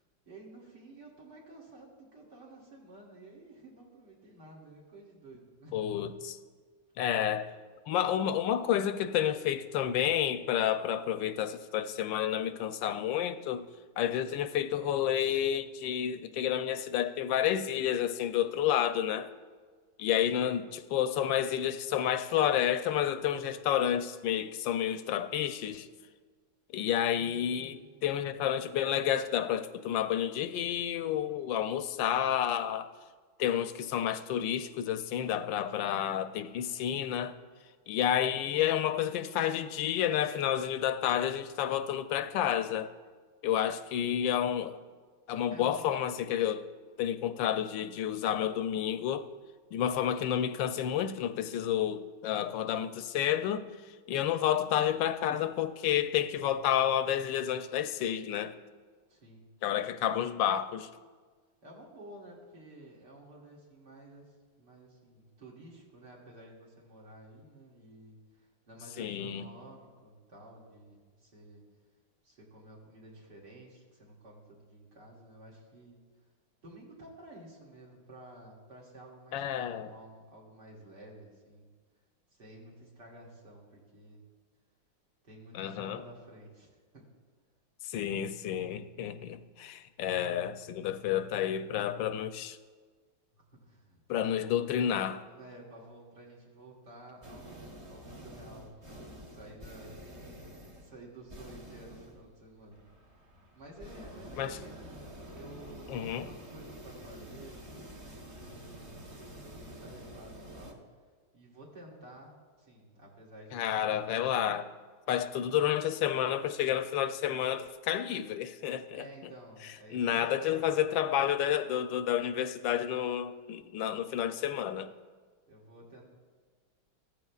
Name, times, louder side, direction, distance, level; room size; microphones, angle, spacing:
voice 1, 0.3-6.0 20.3-20.6 27.1-28.1 45.5-45.9 59.1-59.5 61.6-64.3 64.6-71.6 72.2-76.0 76.6-81.7 82.3-84.2 85.2-87.0 93.3-94.6 95.3-97.6 97.9-100.2 100.8-102.8 103.3-105.0 105.3-107.9 108.3-110.8 111.3-112.3 112.6-113.5 113.8-114.1 115.3-115.4 118.9-120.7 125.5-126.1, right 1 dB, 65° right, 3.0 m, -52 dB
voice 2, 5.7-6.4 7.0-7.5 7.9-13.6 14.0-19.3 20.0-25.9 26.7-32.9 33.4-37.3 37.9-42.9 43.4-44.8 45.3-46.6 47.0-49.3 49.7-53.7 54.1-58.5 59.6-60.9 69.0-69.4 79.3-79.9 85.5-86.0 87.9-92.6 94.1-95.2 104.4-104.6 105.9-106.3 113.5-114.7 115.1-119.0 119.9-124.9, left 10 dB, 80° left, 1.3 m, -30 dB
sound 1, 97.2-110.7, equal, 25° right, 0.7 m, -48 dB
16.0 x 13.5 x 2.4 m
omnidirectional pair, 2.0 m